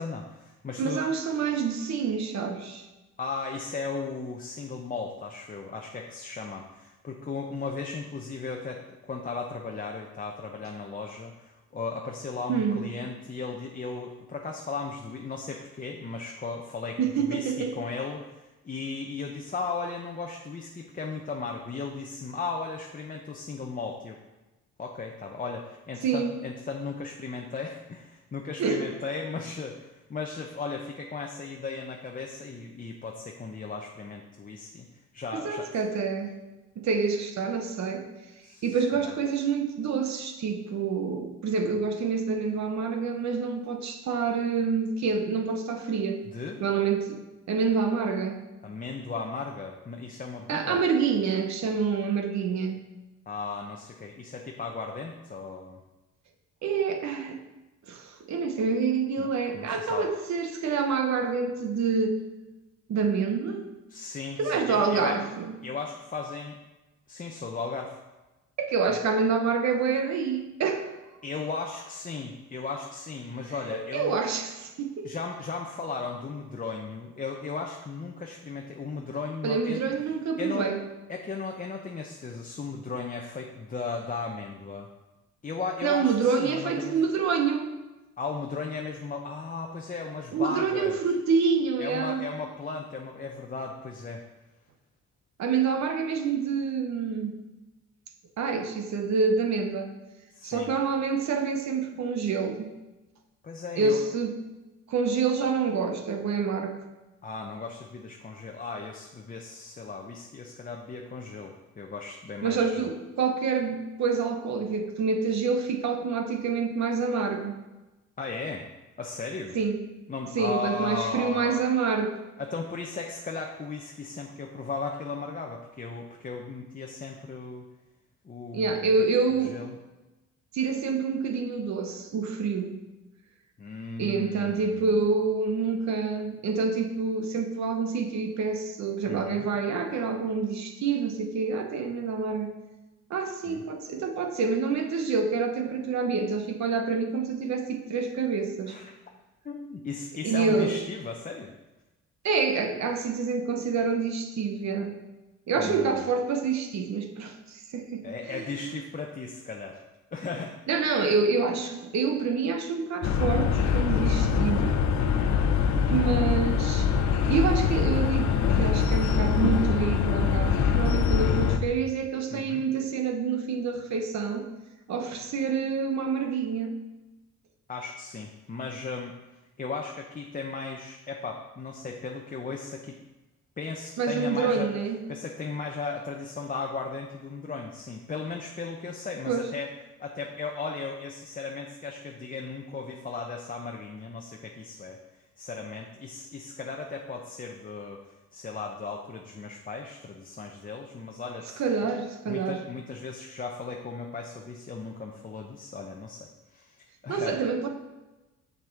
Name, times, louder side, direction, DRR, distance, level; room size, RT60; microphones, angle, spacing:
voice 1, 0.0-1.0 3.2-24.2 24.8-34.9 35.1-35.8 38.4-39.2 46.2-46.6 48.6-50.8 53.3-55.8 59.2-60.1 63.9-65.2 65.6-66.6 67.1-68.0 71.2-74.2 75.0-79.8 80.4-80.7 81.1-84.9 85.4-87.0 88.2-91.1 91.8-94.2 100.3-100.7 103.4-104.0 107.2-112.9 118.2-118.7 119.0-119.6 120.1-121.7 122.4-127.6 128.2-128.9 129.5-129.8 133.6-135.0 139.1-139.5 143.5-143.6 148.7-148.9 149.4-151.5 155.6-156.1 158.0-159.8 160.1-160.6 165.0-165.4 172.3-172.6 177.7-179.1 179.6-183.0 183.6-184.7 185.1-189.7 190.0-195.0 195.4-198.0 198.3-201.6 202.3-207.4, left 4 dB, 25° left, 2 dB, 0.7 m, -36 dB
voice 2, 0.8-2.9 12.5-12.8 17.0-17.7 26.0-26.3 28.6-28.9 35.3-36.4 36.8-38.1 38.6-46.2 46.6-47.2 47.5-48.4 50.5-52.8 56.6-57.4 57.9-62.2 62.9-63.6 64.4-65.5 68.6-71.0 73.9-75.1 79.4-80.8 85.8-87.7 90.3-92.2 95.4-97.4 98.4-99.9 100.4-102.7 103.8-104.4 104.9-106.8 112.4-117.6 119.5-119.8 120.3-122.2 128.5-129.6 130.5-132.8 134.0-142.5 143.1-148.7 150.2-150.8 152.2-155.0 155.5-158.8 160.7-164.8 165.9-166.9 167.3-168.3 168.6-174.5 174.9-176.8 184.0-185.0 189.3-189.5 201.6-202.6 207.1-207.7, right 5 dB, 65° right, 6 dB, 1.1 m, -27 dB
sound 1, 163.0-171.6, left 7 dB, 65° left, 0.7 m, -23 dB
6.7 x 6.1 x 4.5 m, 1.1 s
cardioid pair, 90°, 30 cm